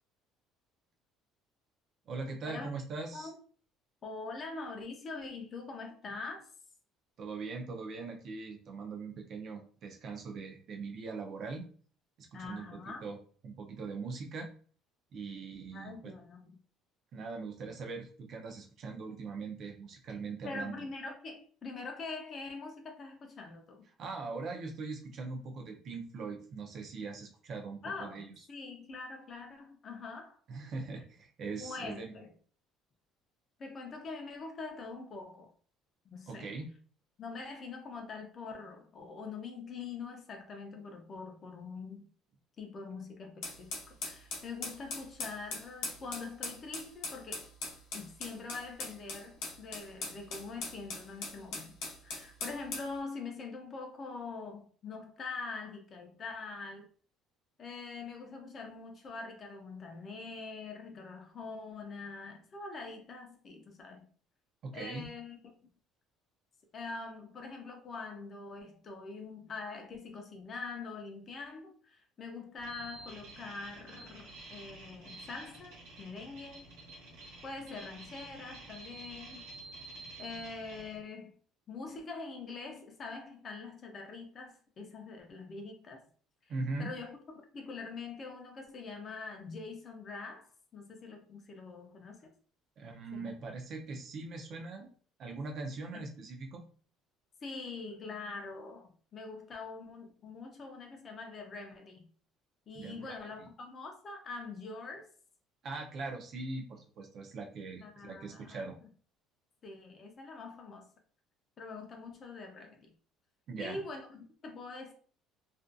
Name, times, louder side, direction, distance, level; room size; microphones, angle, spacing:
voice 1, 2.1-3.3 7.2-11.7 12.2-12.7 13.0-13.2 13.4-14.5 15.1-16.1 17.1-20.9 24.0-28.3 30.5-32.1 36.3-36.7 64.6-65.1 86.5-87.0 92.8-94.9 95.2-96.6 102.8-103.5 105.6-108.8 113.5-113.8, right 3 dB, 40° right, 0.5 m, -41 dB
voice 2, 4.0-6.4 12.3-13.1 15.7-16.6 20.4-23.8 27.8-30.4 31.6-32.3 33.6-35.5 36.1-36.5 37.2-42.1 42.6-47.5 47.9-51.8 52.0-56.9 57.6-64.1 64.7-65.4 66.7-76.7 77.4-79.5 80.2-81.4 81.7-86.0 86.8-92.3 93.1-93.3 95.9-96.0 97.4-102.1 102.7-105.1 107.8-108.6 109.6-110.9 111.6-112.9 113.6-114.9, left 4 dB, 30° left, 0.4 m, -44 dB
sound 1, 43.4-52.9, left 3 dB, 75° left, 0.8 m, -41 dB
sound 2, 72.6-81.0, right 2 dB, 85° right, 1.1 m, -50 dB
2.5 x 2.2 x 2.5 m
cardioid pair, 170°, 0 cm